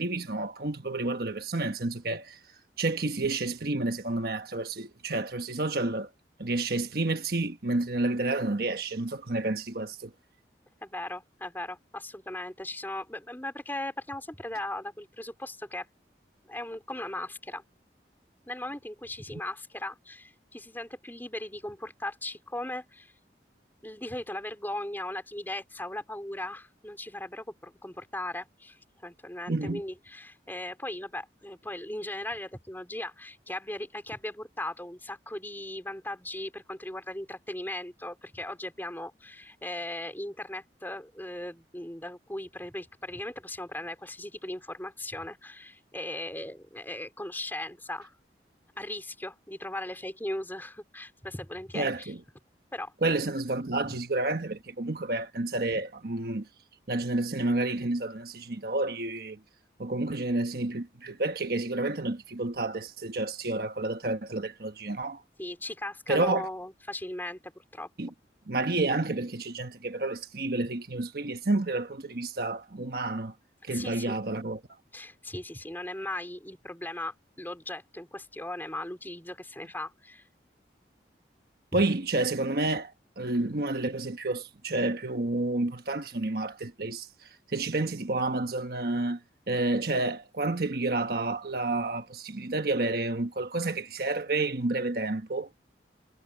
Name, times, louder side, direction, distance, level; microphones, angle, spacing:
voice 1, 0.0-2.4 2.8-6.1 6.4-10.1 29.5-29.8 51.7-52.2 53.0-56.5 56.9-59.4 59.8-65.2 66.1-66.5 68.0-68.1 68.5-73.3 73.6-74.6 81.7-89.2 89.5-95.5, right 2 dB, 55° right, 1.3 m, -30 dB
voice 2, 10.8-15.9 16.5-17.6 18.5-23.1 23.8-48.2 48.8-52.1 52.7-52.9 53.8-53.9 65.4-67.9 73.7-74.2 74.9-80.3 81.7-81.8, left 1 dB, 10° left, 4.4 m, -38 dB
head